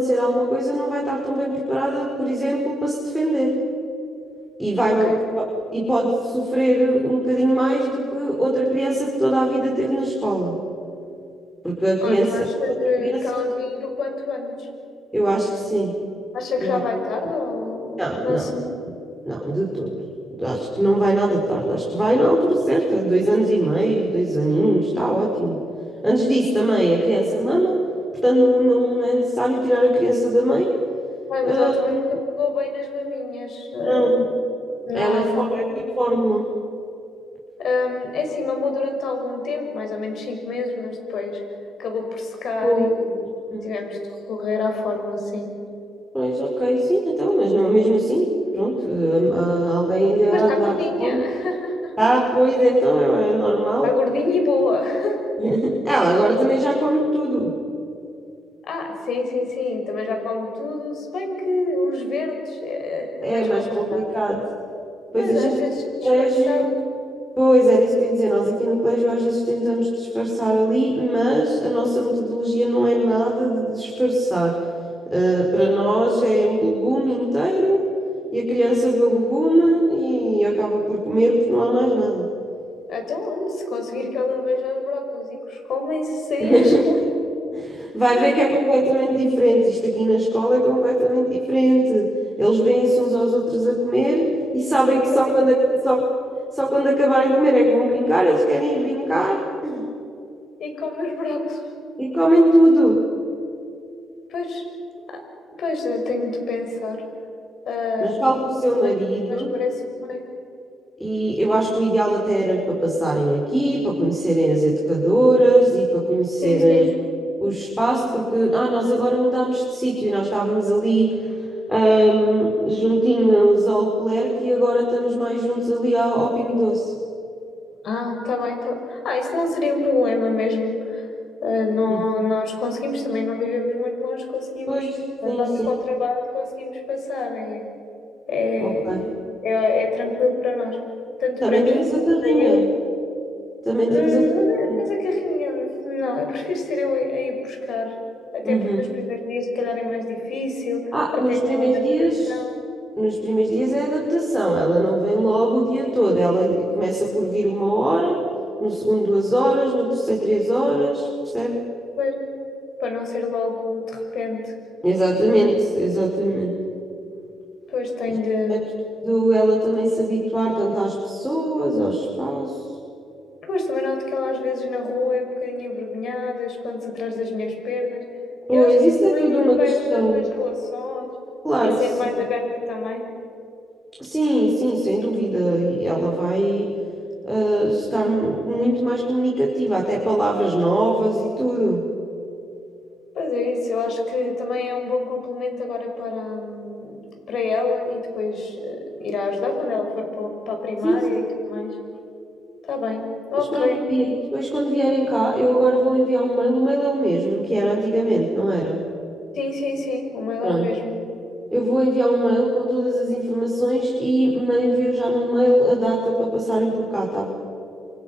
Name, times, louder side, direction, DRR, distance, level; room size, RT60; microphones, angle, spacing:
voice 1, 0.0-3.6 4.6-5.1 5.7-10.6 11.6-12.5 13.0-13.5 15.1-16.0 16.6-16.8 18.0-18.5 19.2-20.0 20.4-25.6 26.0-27.8 28.2-30.8 31.4-32.0 33.9-34.2 34.9-35.6 36.0-36.5 42.6-42.9 43.5-43.7 46.1-50.7 51.0-51.2 52.0-53.9 55.4-57.6 63.2-64.5 65.1-65.6 66.0-66.7 67.4-74.7 75.1-77.9 78.3-82.3 86.4-87.1 87.5-95.5 95.8-96.1 96.5-99.8 102.0-103.1 108.0-109.6 111.0-116.8 117.4-126.9 131.8-132.0 134.7-135.0 135.2-135.7 138.6-139.0 141.4-142.7 143.6-144.2 144.7-144.8 148.4-148.9 150.9-152.3 153.0-158.2 158.6-161.6 164.8-166.6 168.5-168.6 169.0-172.6 178.5-180.3 181.4-181.8 184.0-186.8 187.2-191.9 200.8-201.2 203.4-204.0 204.3-208.8 210.4-210.7 211.5-217.2, right 1 dB, ahead, -3 dB, 4.9 m, -20 dB
voice 2, 4.7-5.2 12.0-14.7 16.3-18.7 31.3-32.0 32.4-34.3 34.9-35.6 37.6-41.4 41.8-43.3 43.6-44.0 44.3-45.5 50.3-51.9 53.8-55.2 58.6-64.0 65.1-65.8 66.2-66.6 82.9-87.0 88.1-88.3 95.1-95.3 100.6-101.6 104.3-104.6 105.1-105.2 105.6-107.0 107.7-108.4 108.8-108.9 109.2-110.2 116.4-117.1 127.8-131.1 131.4-134.9 135.2-137.7 138.3-140.8 141.2-142.6 143.9-147.9 148.3-150.8 151.1-152.6 162.0-162.1 162.8-164.5 167.7-168.6 173.4-178.0 178.5-178.7 179.0-181.1 181.6-183.0 193.1-196.9 197.3-201.7 202.6-203.0 203.3-203.8 209.3-210.9, left 3 dB, 65° left, 3 dB, 5.9 m, -26 dB
28.0 x 27.5 x 5.7 m, 2.6 s
cardioid pair, 90°, 0 cm